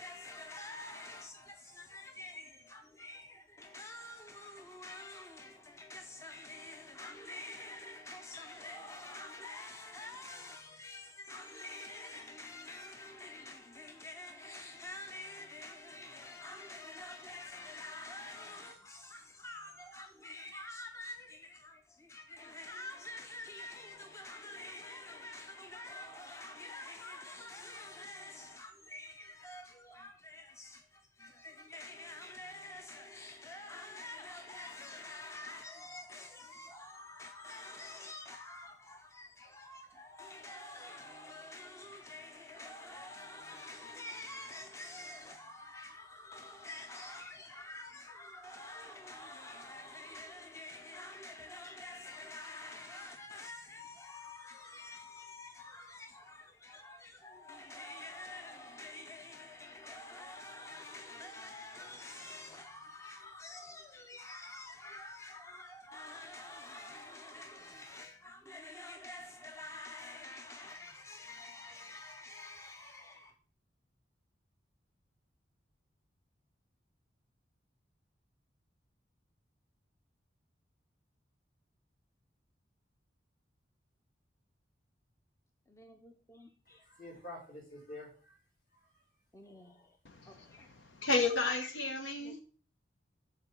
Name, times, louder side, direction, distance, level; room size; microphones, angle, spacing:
voice 1, 0.0-73.3 85.7-86.8 89.3-90.0 90.3-90.7 92.2-92.4, left 2 dB, 15° left, 0.5 m, -48 dB
voice 2, 86.7-88.4 88.7-89.0 90.2-90.3, left 1 dB, 45° left, 2.5 m, -49 dB
voice 3, 90.0-92.4, left 3 dB, 85° left, 1.0 m, -33 dB
7.5 x 3.8 x 6.6 m
head